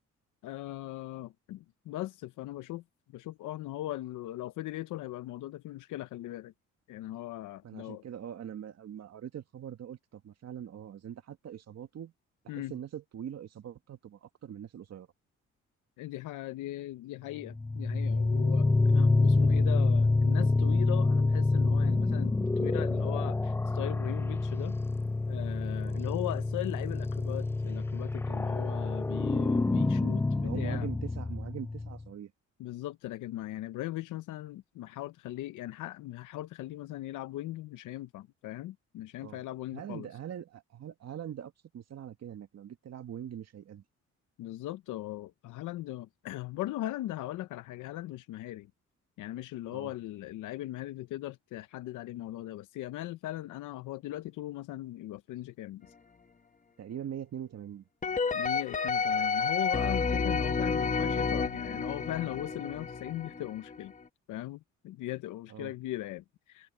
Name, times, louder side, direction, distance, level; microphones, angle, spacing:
voice 1, 0.4-2.8 3.1-6.5 6.9-8.0 12.5-12.7 16.0-24.8 25.3-30.9 32.6-40.1 44.4-48.7 49.2-55.9 58.3-63.9 64.3-66.7, left 15 dB, 85° left, 0.8 m, -39 dB
voice 2, 7.6-12.1 12.6-15.1 18.6-18.8 25.8-26.0 30.0-32.3 39.2-39.4 39.7-43.8 49.7-49.9 56.8-57.8 65.5-65.7, right 9 dB, 60° right, 1.9 m, -42 dB
sound 1, 17.4-32.0, left 3 dB, 10° left, 0.3 m, -27 dB
sound 2, 58.0-63.9, left 5 dB, 25° left, 1.3 m, -30 dB
cardioid pair, 90°, 30 cm